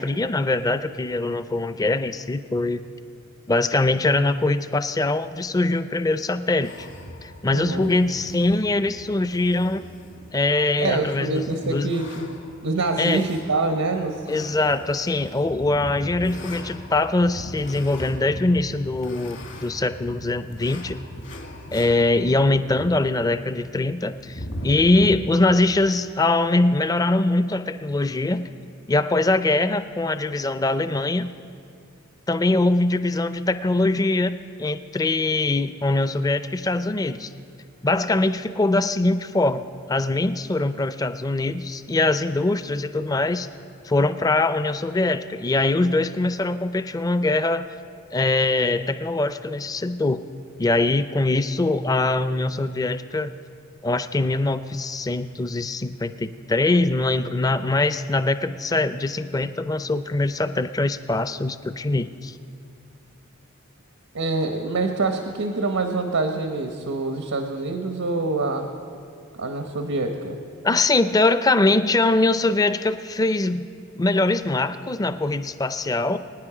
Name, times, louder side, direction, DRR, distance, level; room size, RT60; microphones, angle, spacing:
voice 1, 0.0-2.8 3.5-6.7 7.2-9.8 10.3-11.9 13.0-13.2 14.3-21.0 21.7-28.5 28.9-31.3 32.3-37.3 37.8-43.5 43.8-47.7 48.1-50.2 50.6-53.3 53.8-62.3 70.6-73.7 73.9-76.2, left 2 dB, 15° left, 12 dB, 0.4 m, -22 dB
sound 1, 6.6-25.2, equal, 60° left, 1.6 m, -39 dB
voice 2, 7.5-7.9 10.8-12.3 12.6-14.2 64.1-68.7 69.4-70.4, right 3 dB, 90° right, 5 dB, 1.0 m, -25 dB
24.0 x 9.7 x 4.9 m, 2.5 s
head